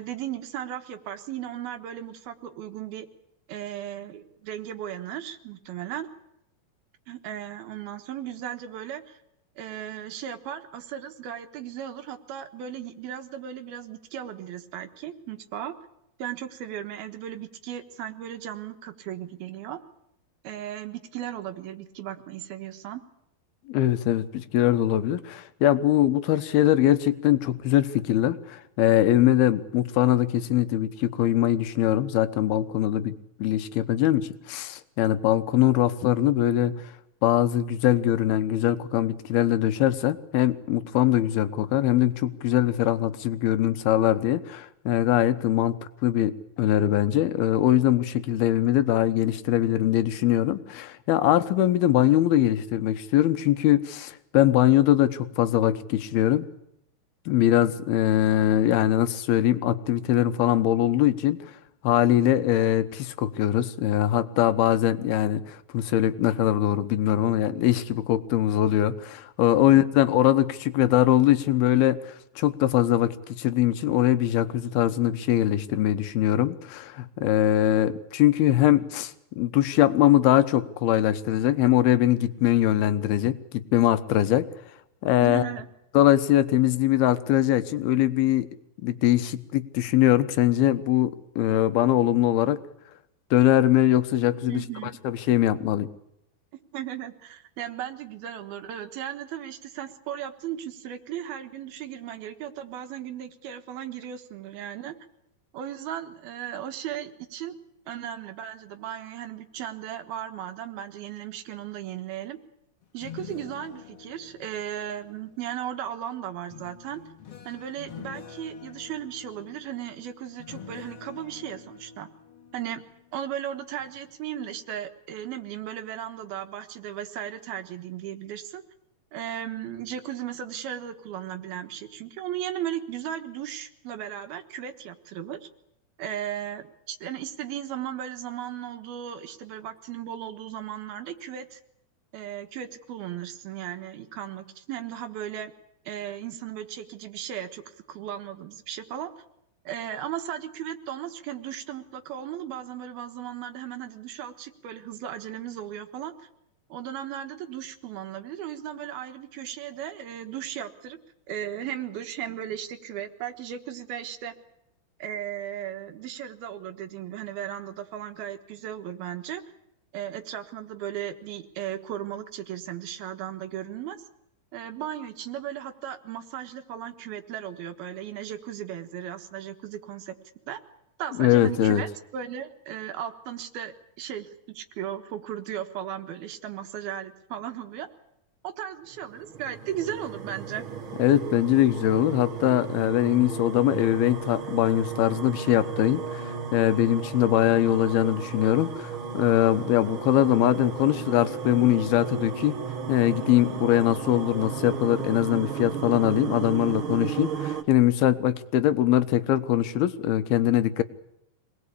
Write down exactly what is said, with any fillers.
Dediğin gibi sen raf yaparsın. Yine onlar böyle mutfakla uygun bir e, renge boyanır muhtemelen. E, ondan sonra güzelce böyle e, şey yapar, asarız. Gayet de güzel olur. Hatta böyle biraz da böyle biraz bitki alabiliriz belki mutfağa. Ben çok seviyorum. Yani evde böyle bitki sanki böyle canlılık katıyor gibi geliyor. E, bitkiler olabilir. Bitki bakmayı seviyorsan. Evet evet bitkiler de olabilir. Ya bu bu tarz şeyler gerçekten çok güzel fikirler. Ee, evime de mutfağına da kesinlikle bitki koymayı düşünüyorum. Zaten balkona da bir birleşik yapacağım için. Yani balkonun raflarını böyle bazı güzel görünen, güzel kokan bitkilerle döşerse hem mutfağım da güzel kokar hem de çok güzel ve ferahlatıcı bir görünüm sağlar diye e, gayet mantıklı bir öneri bence. E, o yüzden bu şekilde evimi de daha iyi geliştirebilirim diye düşünüyorum. Ya artı ben bir de banyomu da geliştirmek istiyorum. Çünkü ben banyoda da çok fazla vakit geçiriyorum. Biraz eee, yani nasıl söyleyeyim aktivitelerim falan bol olduğu için haliyle eee, pis kokuyoruz. Eee, hatta bazen yani bunu söylemek ne kadar doğru bilmiyorum ama yani leş gibi koktuğumuz oluyor. O, o yüzden orada küçük ve dar olduğu için böyle çok da fazla vakit geçirdiğim için oraya bir jacuzzi tarzında bir şey yerleştirmeyi düşünüyorum. Eee, çünkü hem duş yapmamı daha çok kolaylaştıracak hem oraya beni gitmeyi yönlendirecek, gitmemi arttıracak. Eee, Dolayısıyla temizliğimi de arttıracağı için öyle bir bir değişiklik düşünüyorum. Sence bu e, bana olumlu olarak döner mi yoksa jacuzzi dışında başka bir şey mi yapmalıyım? Yani bence güzel olur. Evet. Yani tabii işte sen spor yaptığın için sürekli her gün duşa girmen gerekiyor. Hatta bazen günde iki kere falan giriyorsundur yani. O yüzden e, o şey için önemli. Bence de banyoyu hani bütçende var madem bence yenilemişken onu da yenileyelim. Jacuzzi güzel bir fikir. Ee, yani orada alan da var zaten. Hani böyle belki ya da şöyle bir şey olabilir. Hani jacuzzi çok böyle hani kaba bir şey ya sonuçta. Hani onu böyle orada tercih etmeyeyim de işte e, ne bileyim böyle verandada, bahçede vesaire tercih edeyim diyebilirsin. Ee, Jacuzzi mesela dışarıda da kullanılabilen bir şey çünkü. Onun yerine böyle güzel bir duşla beraber küvet yaptırılır. Ee, işte hani istediğin zaman böyle zamanın olduğu işte böyle vaktinin bol olduğu zamanlarda küvet e, küveti kullanırsın yani yıkanmak için. Hem daha böyle e, insanı böyle çekici bir şey çok sık kullanmadığımız bir şey falan. Ee, ama sadece küvet de olmaz çünkü hani duşta mutlaka olmalı. Bazen böyle bazı zamanlarda hemen hadi duş al çık böyle hızlı acelemiz oluyor falan. O dönemlerde de duş kullanılabilir. O yüzden böyle ayrı bir köşeye de e, duş yaptırıp e, hem duş hem böyle işte küvet. Belki jacuzzi de işte e, dışarıda olur dediğim gibi hani verandada falan gayet güzel olur bence. E, etrafına da böyle bir e, korumalık çekeriz hem dışarıdan da görünmez. E, banyo içinde böyle hatta masajlı falan küvetler oluyor böyle yine jacuzzi benzeri aslında jacuzzi konseptinde. Daha sadece hani Evet evet. küvet böyle e, alttan işte şey su çıkıyor, fokur falan böyle işte masaj aleti falan oluyor. O tarz bir şey alırız. Gayet de güzel olur bence. Evet bence de güzel olur. Hatta e, ben en iyisi odama ebeveyn ta- banyosu tarzında bir şey yaptırayım. E, benim için de bayağı iyi olacağını düşünüyorum. E, Ya bu kadar da madem konuştuk artık ben bunu icraata dökeyim. E, gideyim buraya nasıl olur, nasıl yapılır en azından bir fiyat falan alayım. Adamlarla konuşayım. Yine müsait vakitte de bunları tekrar konuşuruz. E, kendine dikkat et.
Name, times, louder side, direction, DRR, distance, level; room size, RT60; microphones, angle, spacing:
voice 1, 0.0-3.1 3.5-6.1 7.1-9.2 9.6-15.7 16.2-19.8 20.4-23.0 69.6-69.8 85.2-85.7 94.5-95.0 96.7-105.0 105.5-107.6 107.9-112.4 112.9-117.0 117.5-122.1 122.5-122.8 123.1-128.6 129.1-135.5 136.0-141.6 142.1-145.5 145.9-147.6 147.9-149.1 149.6-156.1 156.7-161.0 161.3-164.3 165.0-169.4 169.9-174.0 174.5-180.2 180.5-180.6 181.0-187.9 188.4-190.6, right 10 dB, 75° right, 8 dB, 3.2 m, -36 dB
voice 2, 23.7-33.1 33.4-36.7 37.2-45.8 46.0-56.5 57.3-61.5 61.8-84.5 85.0-85.4 85.9-88.5 88.8-92.6 93.3-94.6 95.0-95.9 181.2-181.8 191.0-202.6 202.9-210.8, left 13 dB, 80° left, 12 dB, 3.0 m, -22 dB
sound 1, 112.8-115.7 116.5-123.4 123.8-124.1, left 7 dB, 50° left, 2.1 m, -46 dB
sound 2, 188.9-207.6, right 7 dB, 50° right, 1.7 m, -34 dB
25.0 x 19.0 x 8.5 m, 0.80 s
omnidirectional pair, 4.5 m